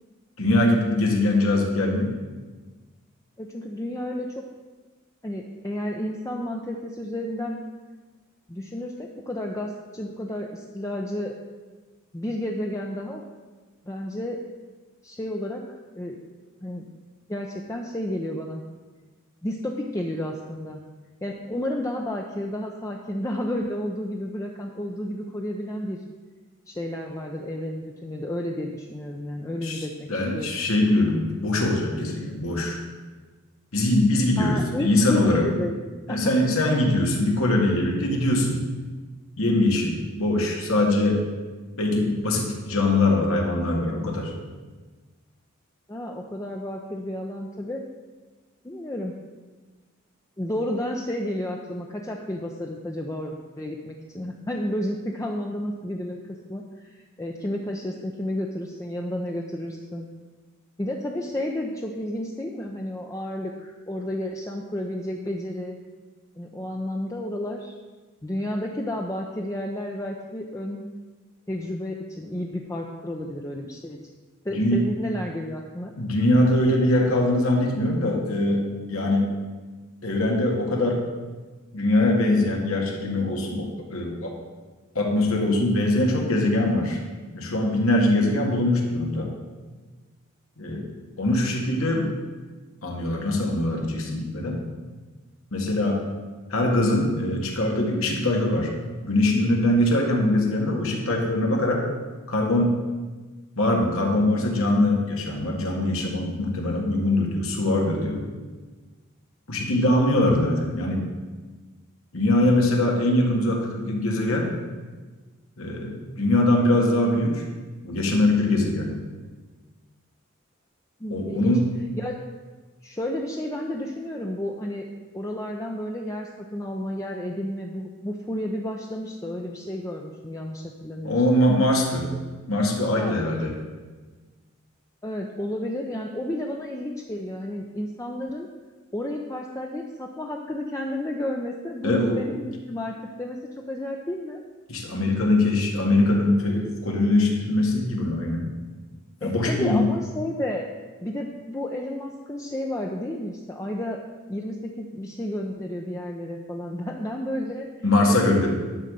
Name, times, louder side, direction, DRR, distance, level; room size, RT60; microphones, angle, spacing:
voice 1, 0.4-2.1 29.6-32.8 33.7-35.4 36.1-38.6 39.4-41.2 41.8-44.3 74.5-74.8 76.0-78.6 78.9-79.3 80.0-81.0 81.7-84.3 85.0-87.0 87.3-89.3 90.6-90.9 91.2-92.2 92.8-94.6 95.5-96.0 96.5-98.7 99.0-101.8 102.3-102.8 103.6-108.3 109.5-111.1 112.1-114.5 115.6-117.4 117.8-119.0 121.1-121.6 131.0-132.1 132.5-133.5 141.8-142.2 144.7-148.5 149.2-149.9 157.8-158.5, left 1 dB, 90° left, 0 dB, 1.9 m, -22 dB
voice 2, 3.4-4.4 5.2-7.6 8.5-11.3 12.1-13.3 13.8-14.5 15.0-15.6 16.0-16.2 16.6-16.9 17.3-18.6 19.4-20.8 21.2-26.0 26.7-30.1 30.3-30.6 34.4-35.8 36.1-36.3 45.9-47.8 48.6-49.1 50.4-56.2 56.5-60.1 60.8-65.8 66.4-67.7 68.2-70.9 71.5-74.0 74.4-75.9 121.0-121.6 122.0-122.2 122.8-131.4 133.0-133.1 135.0-138.5 138.9-143.4 143.7-144.4 149.2-150.7 151.0-154.0 154.3-157.7 158.1-158.5, left 1 dB, 15° left, 0 dB, 0.6 m, -31 dB
11.5 x 4.1 x 7.6 m, 1.3 s
head